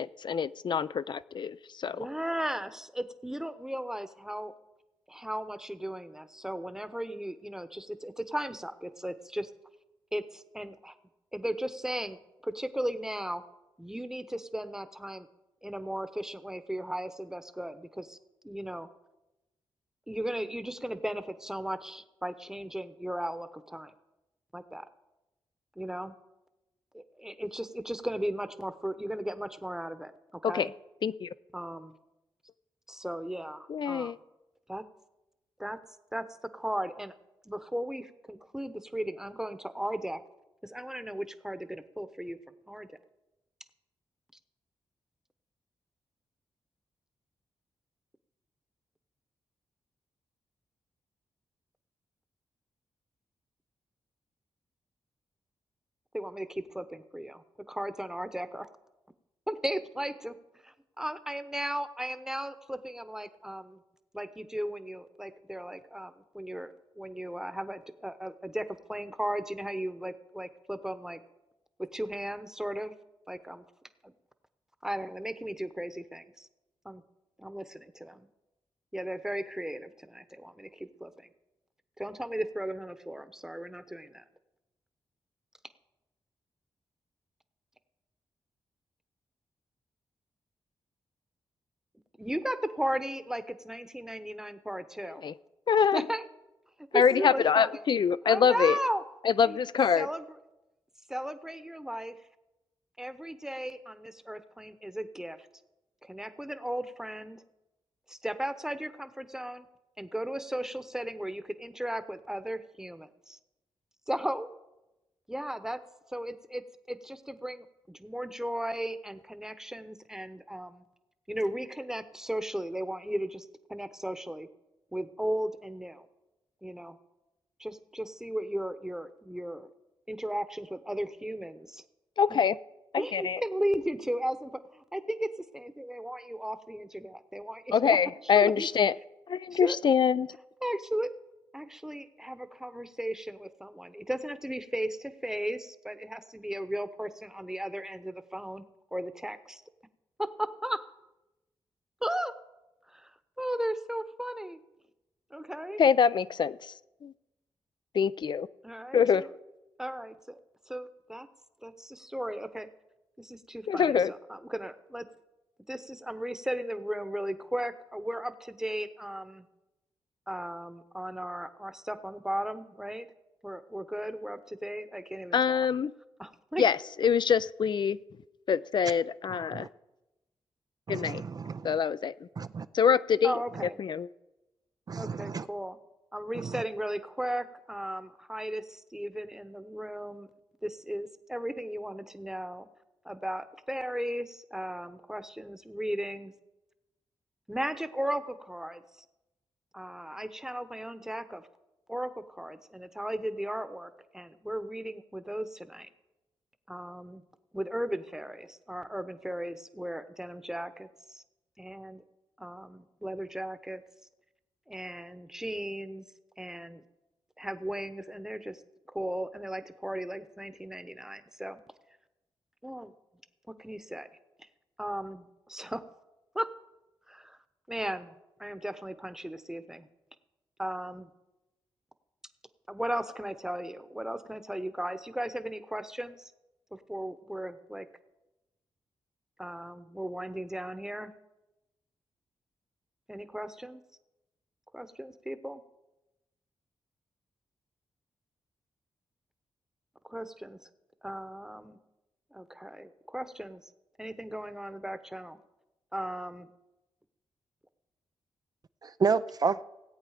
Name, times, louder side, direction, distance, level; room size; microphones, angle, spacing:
voice 1, 0.0-2.1 30.4-30.7 31.0-31.3 33.7-34.2 95.2-95.3 95.7-96.0 96.9-98.8 99.2-100.1 132.2-132.6 132.9-133.4 137.7-138.9 139.3-140.3 155.8-156.7 157.0-157.1 157.9-158.5 158.9-159.3 163.7-164.1 175.3-175.9 176.6-178.0 178.5-179.7 180.9-181.2 181.6-182.1 182.7-183.4 183.8-184.1, left 7 dB, 55° left, 0.4 m, -25 dB
voice 2, 1.9-4.5 5.1-9.5 10.1-10.9 11.3-12.2 12.4-13.4 13.8-15.3 15.6-18.2 18.4-18.9 20.1-23.9 24.5-24.8 25.8-26.1 26.9-30.1 30.4-30.7 31.5-31.9 32.9-34.1 34.7-34.8 35.6-35.8 36.1-36.2 36.5-37.1 37.4-40.2 40.6-42.4 42.7-43.0 56.1-58.7 59.5-60.3 60.6-63.8 64.1-71.2 71.8-72.9 73.3-73.6 74.0-74.1 74.8-76.5 76.8-77.0 77.4-78.3 78.9-81.3 82.0-84.2 92.2-95.2 95.9-96.2 96.9-97.9 98.2-99.0 99.4-99.6 100.0-100.3 101.1-102.2 103.0-105.4 106.0-107.4 108.1-109.7 110.0-113.4 114.1-114.5 115.3-115.8 116.1-116.6 116.9-120.8 121.3-124.5 124.9-126.1 126.6-127.0 127.6-129.7 130.1-131.8 133.0-138.0 138.3-138.7 139.5-139.8 140.6-141.1 141.5-148.6 148.9-149.6 150.2-150.8 152.0-152.3 152.9-154.6 155.3-155.8 158.6-159.3 159.8-160.4 160.7-161.3 161.6-162.7 163.2-164.0 164.3-165.1 165.7-169.5 170.3-173.1 173.4-175.7 176.2-176.6 183.2-183.8 184.9-185.8 186.1-190.3 190.6-192.7 193.0-196.3 197.5-198.8 199.7-201.5 201.9-205.9 206.7-207.2 207.5-211.2 211.6-212.0 212.4-213.8 214.7-216.1 216.4-216.8 217.4-218.6 218.9-221.6 222.6-222.9 223.5-224.1 224.8-225.8 226.3-226.5 227.1-227.4 227.7-229.9 230.6-231.1 232.7-236.3 236.7-237.9 239.4-241.1 243.1-243.8 244.7-245.6 250.0-250.7 251.0-251.8 252.3-253.6 254.0-255.4 255.9-256.5, right 1 dB, 5° right, 1.0 m, -36 dB
voice 3, 180.9-181.7 182.4-182.7 184.9-185.4 186.4-186.6 258.8-259.6, right 5 dB, 45° right, 0.4 m, -30 dB
18.0 x 8.2 x 5.0 m
cardioid pair, 60°, 9 cm